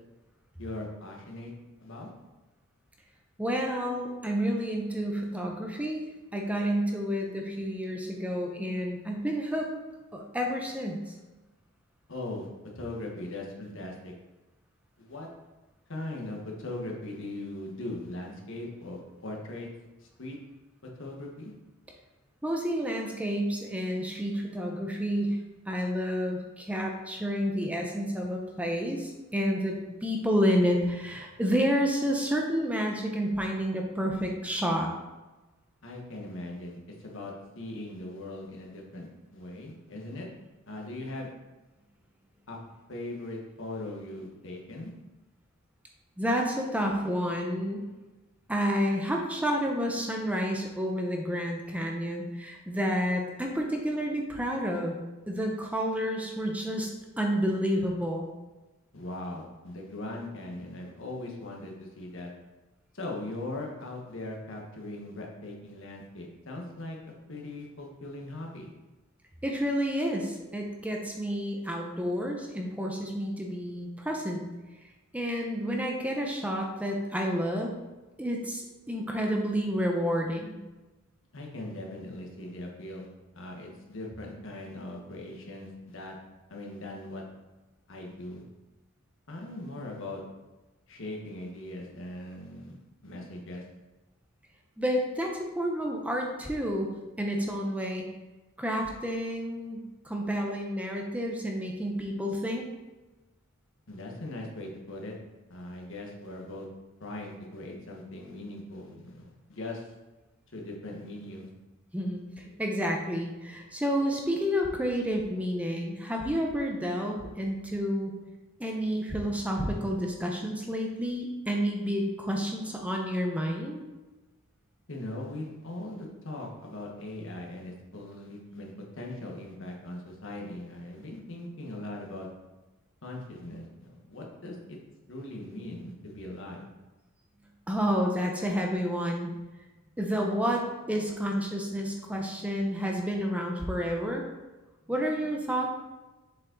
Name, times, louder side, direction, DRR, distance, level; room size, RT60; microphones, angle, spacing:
voice 1, 0.6-1.5 1.8-2.1 12.1-12.5 12.7-14.1 15.0-15.3 15.9-19.7 20.0-20.4 21.0-21.5 35.8-40.3 40.7-41.3 42.5-42.6 42.9-44.9 58.9-62.3 62.9-68.7 81.3-83.1 83.3-86.1 86.5-87.2 87.9-88.4 89.3-90.2 90.9-92.7 93.0-93.6 103.9-105.1 105.5-106.7 107.0-109.8 110.5-111.5 124.9-132.3 133.0-134.8 135.1-136.7, left 1 dB, 65° left, 0 dB, 1.4 m, -40 dB
voice 2, 3.4-6.0 6.3-9.7 10.1-11.1 22.4-25.4 25.7-34.9 46.2-47.8 48.5-55.0 55.3-56.9 57.2-58.3 69.4-74.4 75.1-77.7 78.2-80.6 94.8-96.9 97.2-98.1 98.6-102.6 111.9-118.1 118.6-123.8 137.7-139.3 140.0-144.2 144.9-145.7, equal, 5° right, 1 dB, 0.7 m, -30 dB
7.2 x 5.2 x 3.9 m, 1.1 s
head